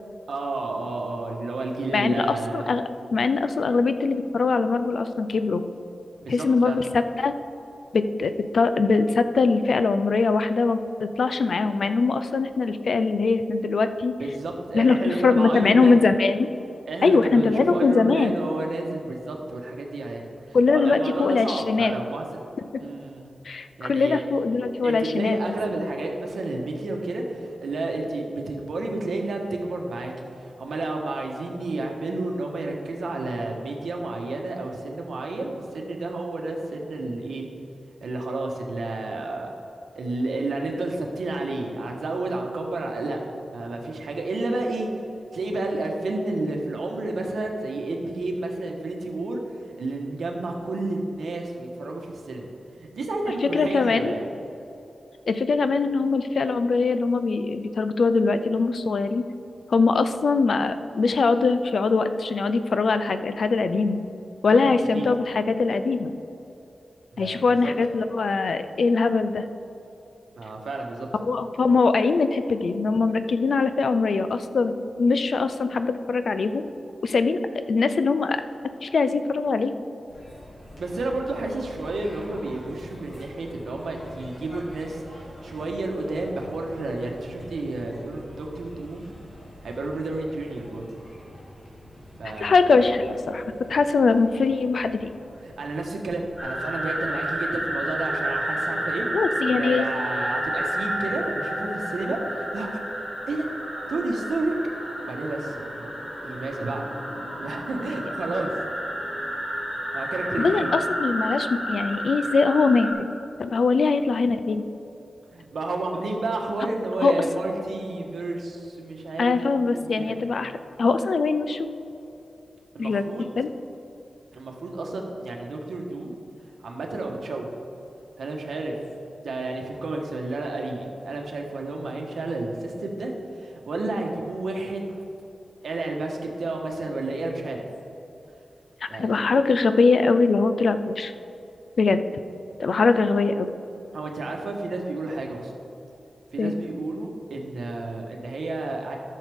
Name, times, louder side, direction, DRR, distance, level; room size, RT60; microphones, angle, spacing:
voice 1, 0.3-2.7 6.2-6.8 14.2-16.0 16.9-22.4 22.8-23.3 23.8-24.2 24.8-30.1 30.4-37.5 38.0-39.5 39.9-43.2 43.5-44.9 45.3-52.5 52.8-54.3 64.5-64.7 64.9-65.1 67.1-67.7 70.4-71.1 80.8-89.1 89.6-91.0 92.2-92.8 95.4-99.1 99.4-102.8 103.3-103.4 103.9-104.5 105.1-105.9 106.2-106.8 107.4-108.5 109.9-110.7 115.3-119.4 119.7-120.2 122.7-123.3 124.3-126.1 126.6-127.5 128.2-128.7 129.2-135.0 135.6-137.7 138.9-139.2 143.9-145.5 146.3-149.0, right 2 dB, 75° right, 1 dB, 1.2 m, -31 dB
voice 2, 1.9-2.3 2.5-2.8 3.1-5.6 6.3-7.3 7.9-14.1 14.7-16.5 17.0-18.4 20.5-21.9 23.5-25.4 53.5-54.1 55.3-59.2 59.7-64.0 64.4-66.1 67.2-69.4 71.2-76.7 77.0-77.4 77.7-78.4 78.8-79.7 92.4-93.4 93.7-95.1 99.1-99.9 110.4-112.9 113.4-114.6 117.0-117.1 119.2-120.5 120.8-121.7 122.8-123.0 123.4-123.5 138.9-141.1 141.8-142.0 142.6-143.5 146.4-146.5, left 4 dB, 60° left, 10 dB, 0.4 m, -22 dB
sound 1, 80.1-99.2, left 1 dB, 30° left, 2.3 m, -45 dB
sound 2, 96.4-112.9, equal, 5° left, 1.9 m, -30 dB
14.0 x 6.5 x 3.6 m, 2.9 s
wide cardioid pair, 180°, 0 cm